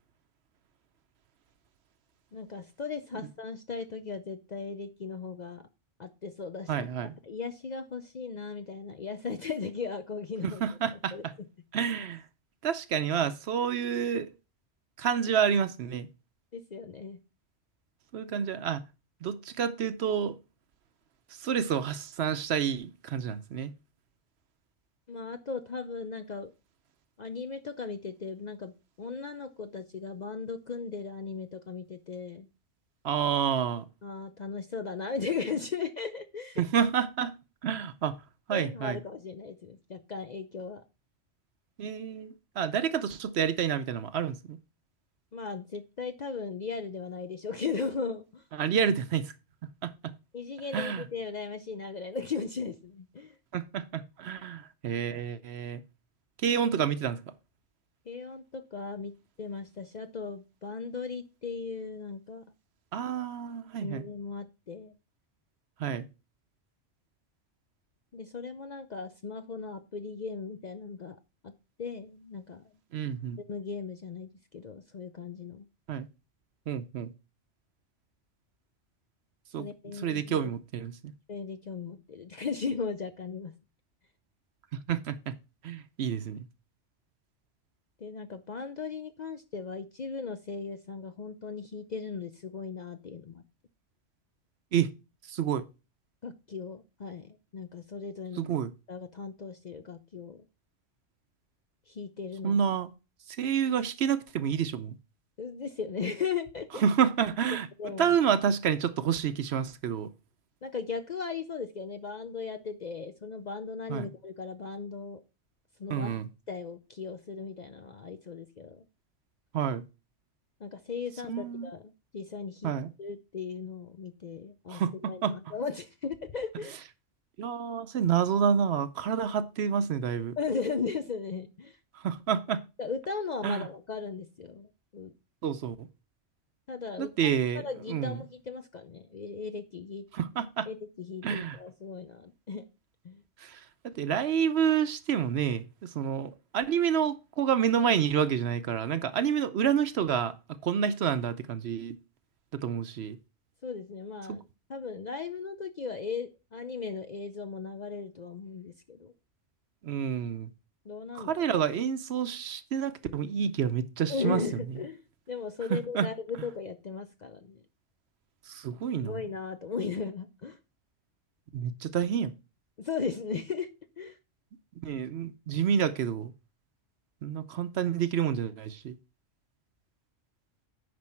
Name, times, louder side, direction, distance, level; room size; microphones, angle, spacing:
voice 1, 2.3-5.6 6.0-6.9 7.2-10.6 11.1-11.2 16.5-17.2 25.1-26.5 27.2-32.5 34.0-36.6 38.5-40.8 45.3-48.4 50.3-53.4 58.1-59.1 59.4-62.4 63.8-64.9 68.1-71.2 71.4-71.5 71.8-72.6 73.5-75.6 79.6-80.5 81.3-83.5 88.0-93.4 96.2-98.5 98.9-100.4 101.9-102.6 105.4-106.9 107.8-108.2 110.6-115.2 115.8-116.1 116.5-118.8 120.6-122.7 123.0-126.7 130.4-131.8 132.8-135.1 136.7-140.1 140.7-142.7 143.0-143.2 153.6-159.1 160.8-161.5 164.1-167.6 169.0-170.6 172.8-173.7 174.0-174.2, left 5 dB, 50° left, 0.5 m, -37 dB
voice 2, 6.7-7.1 10.4-11.3 11.7-12.2 12.6-14.3 15.0-16.1 18.1-18.8 19.2-20.4 21.4-23.7 33.0-33.8 36.6-37.4 37.6-38.2 38.5-39.0 41.8-44.6 48.5-49.3 49.8-49.9 50.7-51.1 53.5-55.8 56.4-57.2 62.9-64.0 65.8-66.1 72.9-73.4 75.9-76.1 76.7-77.1 79.5-81.1 84.7-85.4 85.6-86.4 94.7-94.9 95.3-95.7 98.4-98.7 102.4-102.9 103.4-105.0 106.8-110.1 113.9-114.1 115.9-116.3 119.5-119.8 121.3-121.7 122.6-122.9 124.7-125.3 127.4-130.4 132.0-132.6 133.4-133.7 135.4-135.9 137.0-138.2 140.1-140.7 141.2-141.6 143.4-152.0 152.5-153.2 154.3-154.4 159.8-160.5 161.1-164.4 165.7-166.1 168.5-169.2 171.5-172.3 174.8-176.3 177.2-179.0, right 8 dB, 65° right, 0.8 m, -29 dB
9.4 x 5.2 x 4.3 m
omnidirectional pair, 1.3 m